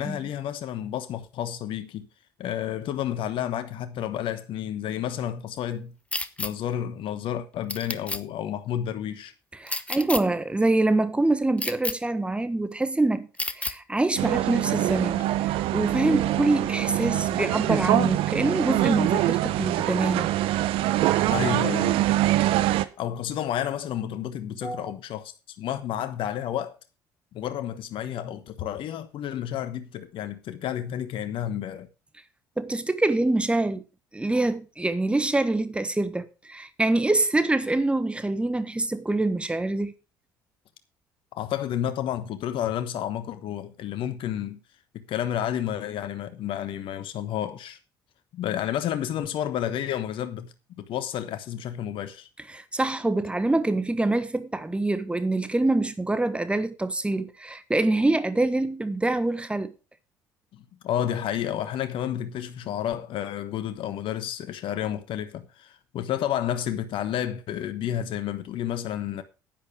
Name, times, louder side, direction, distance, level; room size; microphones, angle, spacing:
voice 1, 0.0-2.1 2.4-5.9 6.4-9.3 21.3-22.0 23.0-26.8 27.3-31.9 41.4-44.6 44.9-47.8 48.3-52.3 60.5-69.2, left 10 dB, 55° left, 1.2 m, -31 dB
sound 1, 6.1-6.5 7.7-8.2 9.7-10.2 11.6-11.9 13.4-13.7, left 2 dB, 10° left, 1.0 m, -30 dB
voice 2, 9.5-20.3 24.6-24.9 32.6-33.8 34.1-39.9 52.5-59.7, right 2 dB, 10° right, 1.3 m, -25 dB
sound 2, 14.2-22.8, right 14 dB, 60° right, 0.9 m, -24 dB
10.0 x 9.1 x 4.9 m
hypercardioid pair, 55°, 11 cm